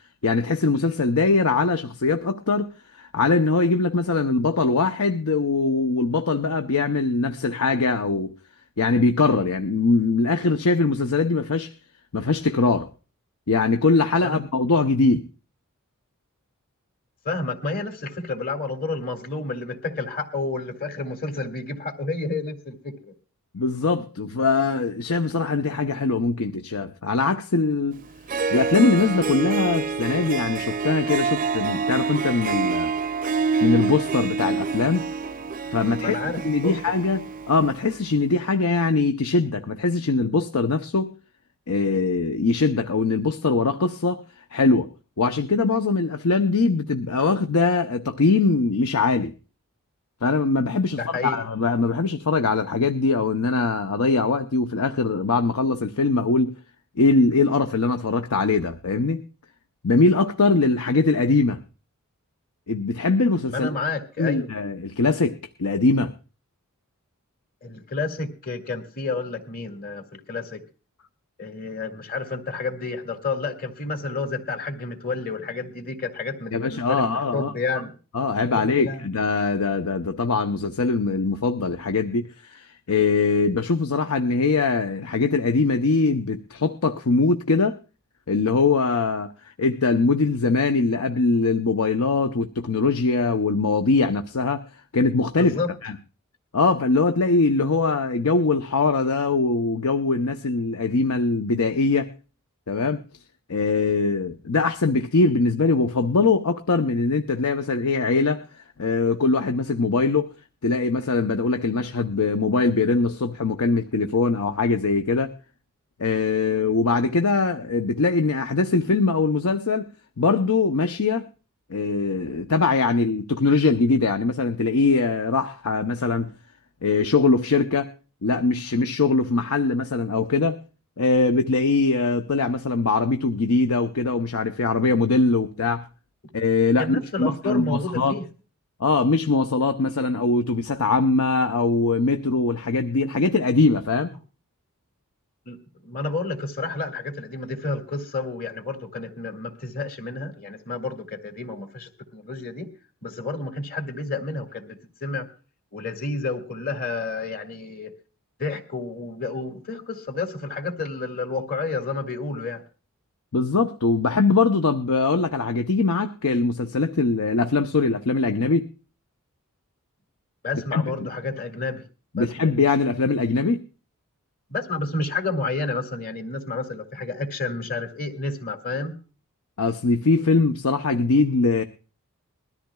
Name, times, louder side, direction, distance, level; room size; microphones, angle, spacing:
voice 1, 0.2-8.3 8.8-11.7 12.1-12.9 13.5-15.2 23.5-28.0 28.5-32.9 33.6-35.1 35.7-36.2 36.4-41.1 41.7-44.2 44.5-44.9 45.2-49.3 50.2-56.5 57.0-59.2 59.8-61.6 62.7-63.7 64.2-66.1 76.5-77.5 78.1-87.8 88.3-89.3 89.6-94.6 94.9-95.6 95.8-95.9 96.5-102.1 102.7-103.0 103.5-108.5 108.8-110.3 110.6-115.3 116.0-119.9 120.2-121.3 121.7-126.3 126.8-127.9 128.2-130.6 131.0-135.9 136.3-138.1 138.8-144.1 163.3-168.6 170.7-170.8 172.1-173.6 179.6-181.6, left 3 dB, 80° left, 0.7 m, -22 dB
voice 2, 17.2-23.1 35.9-36.8 50.9-51.4 63.5-64.5 67.6-70.6 71.4-77.9 78.5-79.1 95.4-95.7 136.8-138.3 145.5-145.6 145.8-152.7 153.0-155.3 155.7-157.9 158.4-162.6 170.4-171.8 172.1-172.4 174.5-178.9, left 3 dB, 45° left, 2.0 m, -30 dB
Harp, 28.0-28.1 28.3-37.8, right 5 dB, 40° right, 0.5 m, -27 dB
21.5 x 13.5 x 2.3 m
head